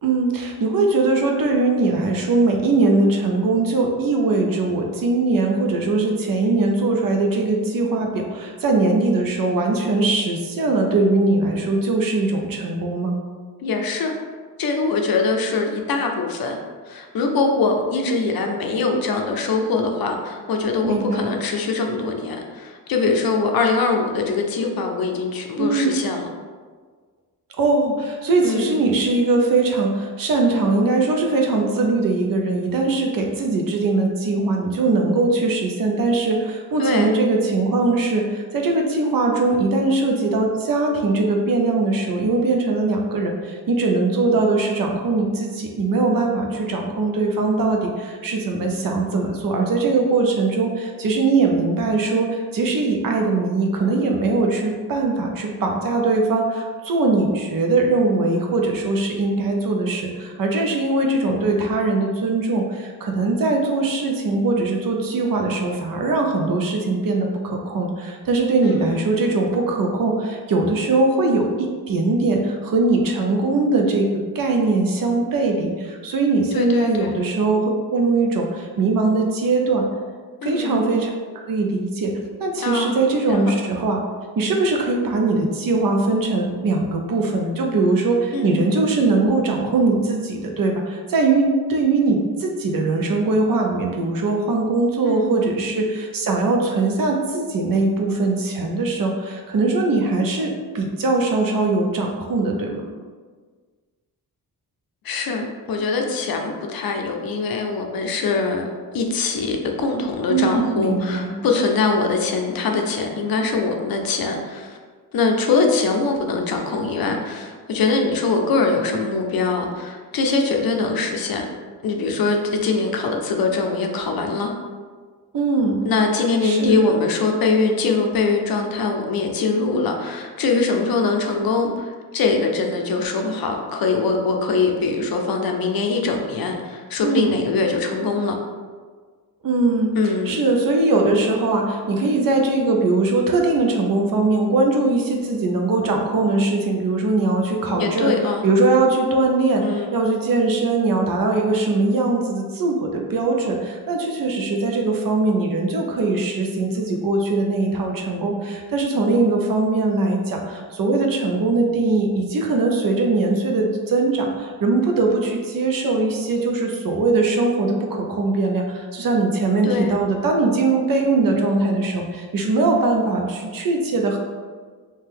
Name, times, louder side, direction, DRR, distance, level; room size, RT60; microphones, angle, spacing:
voice 1, 0.0-13.1 20.8-21.3 25.6-26.0 27.6-79.9 80.4-82.1 82.4-84.0 84.4-102.9 110.3-111.3 125.3-125.8 126.4-126.9 137.0-137.4 139.4-148.1 148.4-174.2, right 3 dB, 60° right, 2 dB, 0.6 m, -21 dB
voice 2, 13.6-14.2 14.6-16.6 16.9-26.3 28.4-28.8 36.8-37.1 68.6-69.1 76.5-77.1 80.4-80.8 82.6-83.0 83.3-83.5 88.3-88.6 95.0-95.7 105.0-108.7 108.9-114.8 115.1-121.5 121.8-124.5 125.8-138.4 140.0-140.4 147.7-148.5 149.6-149.9 169.6-169.9, left 4 dB, 65° left, 3 dB, 0.5 m, -22 dB
2.7 x 2.2 x 3.3 m, 1.5 s
cardioid pair, 65°, 38 cm